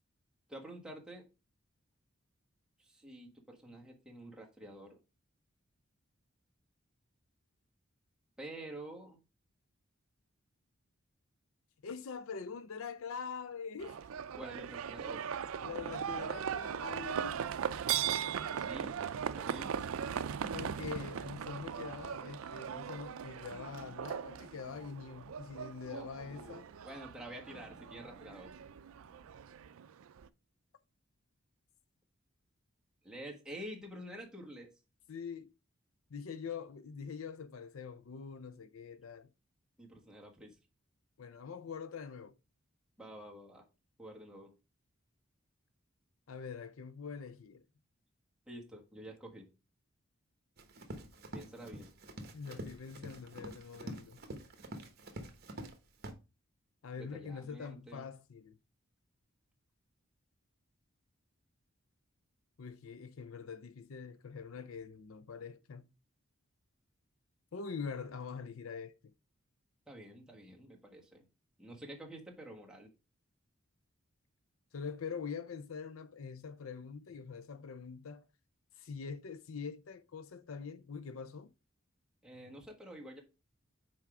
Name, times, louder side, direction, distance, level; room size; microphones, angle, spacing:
voice 1, 0.5-1.3 2.8-4.9 8.4-9.2 14.3-15.2 18.6-19.1 19.4-19.9 25.9-26.6 26.8-28.5 33.0-34.7 39.8-40.6 43.0-43.6 44.0-44.5 48.5-49.5 51.3-51.9 57.0-58.1 69.9-71.2 71.6-72.9 82.2-83.2, right 1 dB, 5° right, 1.3 m, -48 dB
voice 2, 11.8-14.0 15.6-17.4 20.5-26.7 35.1-35.5 36.1-39.3 41.2-42.3 46.3-47.6 52.3-54.2 56.8-58.6 62.6-65.8 67.5-68.9 74.7-78.2 78.8-81.5, left 5 dB, 80° left, 0.5 m, -44 dB
Livestock farm animals working animals, 13.8-30.3, right 8 dB, 85° right, 0.4 m, -39 dB
sound 1, 15.6-17.5 18.0-19.3 20.3-22.1 23.4-25.8 27.4-29.6 29.9-30.0, equal, 50° left, 1.1 m, -60 dB
Run, 50.6-55.7 56.0-56.1, right 1 dB, 50° right, 1.0 m, -46 dB
5.9 x 4.5 x 4.8 m
head